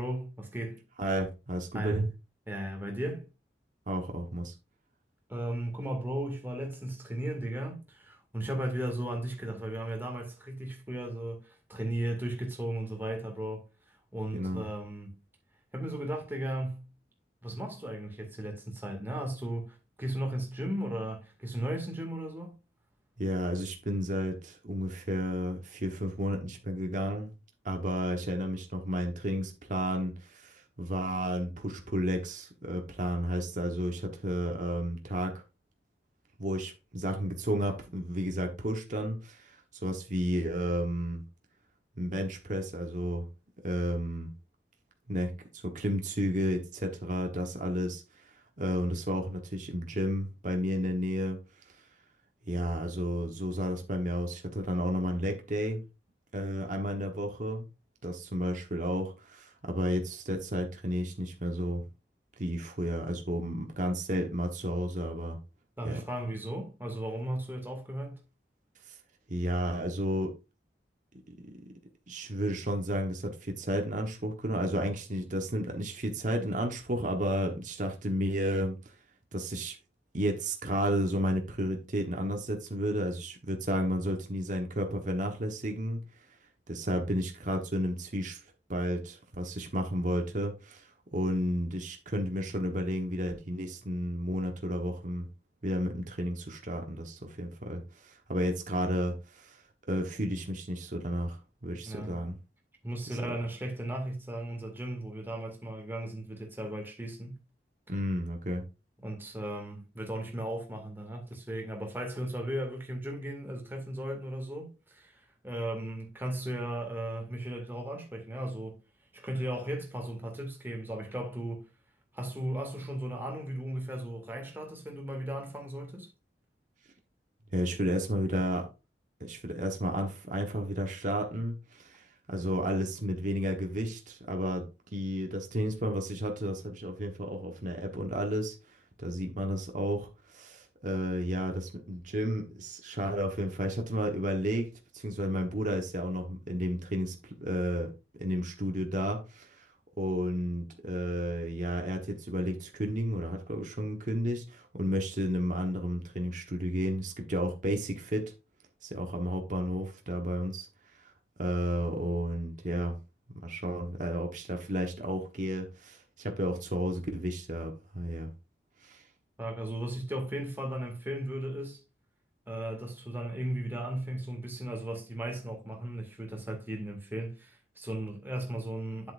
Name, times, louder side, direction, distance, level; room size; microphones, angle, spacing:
voice 1, 0.0-0.8 1.7-2.1 2.5-3.3 5.3-15.2 15.7-16.8 17.4-22.5 65.8-68.2 101.9-102.2 102.8-107.4 109.0-115.1 115.4-118.7 119.1-121.6 122.1-126.1 169.4-171.8 172.5-179.1, right 1 dB, 10° right, 2.1 m, -36 dB
voice 2, 1.0-2.0 3.9-4.5 14.3-14.6 23.2-27.3 27.6-35.3 36.4-41.2 42.0-43.2 43.6-44.3 45.1-45.3 45.6-48.0 48.6-51.4 52.5-55.8 56.3-57.7 58.0-61.8 62.4-65.4 65.8-66.0 69.3-70.3 72.1-78.8 79.3-79.8 80.1-86.0 86.7-88.4 88.7-95.3 95.6-99.6 99.9-102.4 103.1-103.2 107.9-108.6 127.5-128.7 129.3-138.5 139.0-147.9 148.2-149.6 150.0-158.2 158.8-160.7 161.4-163.0 163.4-168.3 168.8-169.0, equal, 45° right, 1.2 m, -32 dB
7.8 x 7.6 x 2.5 m
head